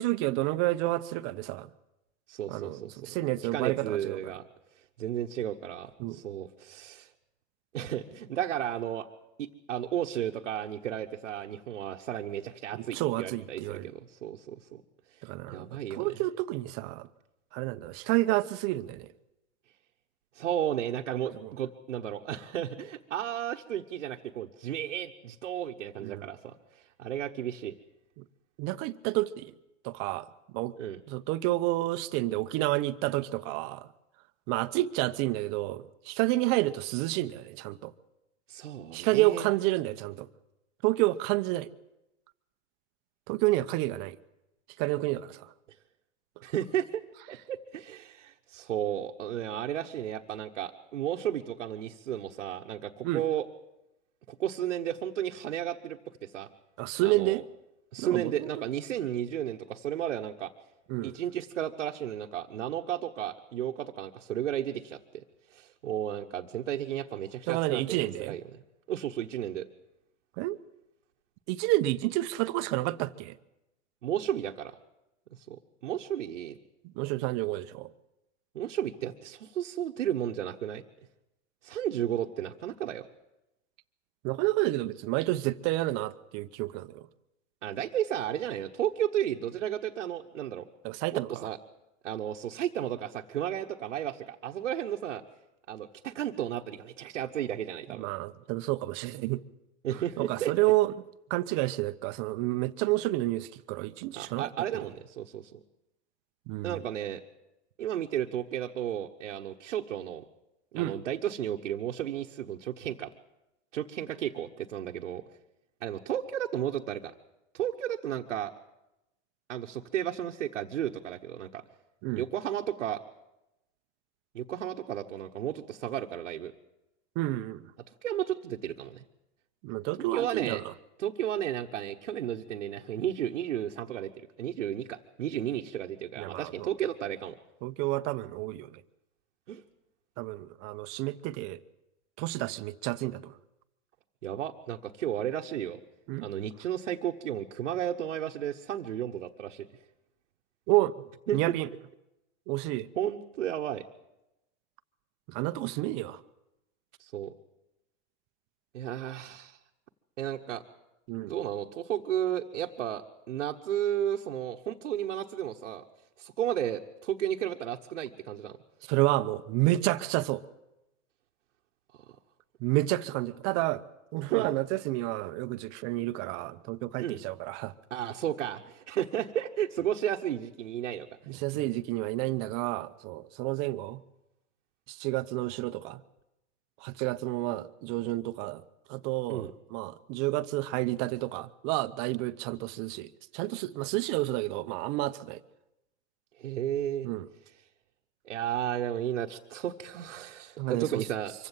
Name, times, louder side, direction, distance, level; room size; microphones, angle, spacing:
voice 1, 0.0-1.7 2.5-4.2 6.0-6.2 12.8-13.9 15.2-17.1 17.5-19.1 21.2-21.5 26.0-26.3 28.2-28.3 28.6-29.5 29.8-30.3 30.5-30.7 31.1-33.9 34.5-37.9 38.9-40.3 40.8-41.7 43.3-44.2 44.8-45.5 53.0-53.2 56.8-57.4 58.0-58.6 60.9-61.1 67.5-68.4 70.4-70.6 71.5-73.4 77.0-77.9 84.2-87.1 90.8-91.5 98.0-99.4 100.2-100.9 101.3-104.5 106.5-106.8 110.7-111.0 122.0-122.2 127.2-127.7 129.6-130.7 136.2-136.7 137.6-138.8 140.2-141.6 142.2-143.3 146.1-146.3 150.7-151.0 151.3-151.7 152.5-152.9 155.3-156.2 161.1-161.4 168.9-170.4 172.6-173.8 174.1-177.7 181.3-184.0 184.9-186.0 186.8-188.6 188.9-195.4 197.0-197.3 200.6-201.0, right 18 dB, 45° right, 0.9 m, -30 dB
voice 2, 2.3-3.1 3.5-4.4 5.0-7.1 7.7-9.1 9.4-14.8 15.5-16.2 20.3-27.7 30.8-31.0 38.5-39.5 46.4-47.0 47.3-53.5 54.3-56.5 57.0-57.4 57.9-60.5 61.0-65.2 65.5-68.6 68.9-69.7 74.0-74.7 75.3-76.6 78.5-80.8 81.6-83.1 87.6-90.7 91.1-91.6 92.0-95.2 95.7-98.1 99.8-100.5 104.1-105.6 106.6-107.2 107.8-110.2 110.7-113.1 113.7-115.2 115.8-117.1 117.5-118.5 119.5-121.6 122.1-123.0 124.3-126.5 128.0-129.0 130.1-130.6 131.0-134.1 134.4-137.4 139.5-139.6 144.2-145.8 146.2-149.7 151.3-151.4 152.9-153.8 157.0-157.3 158.7-159.6 160.2-160.6 161.3-165.8 166.2-168.6 174.3-174.5 177.0-177.2 177.9-181.1 189.3-189.5 196.4-197.1 198.2-201.3, right 11 dB, 90° right, 1.3 m, -33 dB
25.0 x 16.0 x 7.4 m
hypercardioid pair, 130°, 36 cm